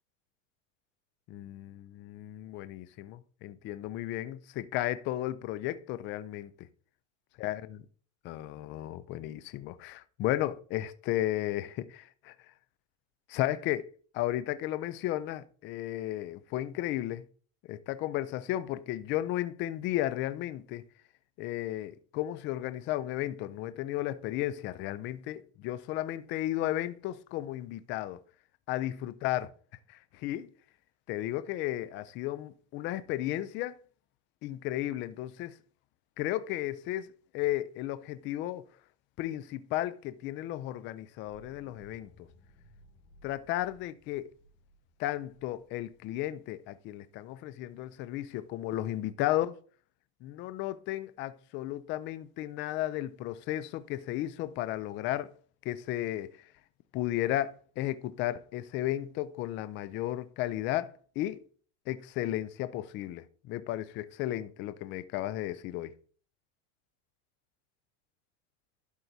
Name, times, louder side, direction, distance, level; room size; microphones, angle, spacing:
voice 1, 1.3-6.5 7.4-7.8 8.2-12.4 13.3-17.2 17.7-20.8 21.4-28.2 28.7-29.5 29.9-30.5 31.1-33.8 34.4-35.5 36.2-38.6 39.2-42.3 43.2-44.3 45.0-49.5 50.2-55.3 55.6-56.5 56.9-61.4 61.9-65.9, left 14 dB, 30° left, 0.4 m, -34 dB
sound 1, 41.2-46.9, equal, 85° left, 3.1 m, -60 dB
12.0 x 4.5 x 2.7 m
supercardioid pair, 150°, 39 cm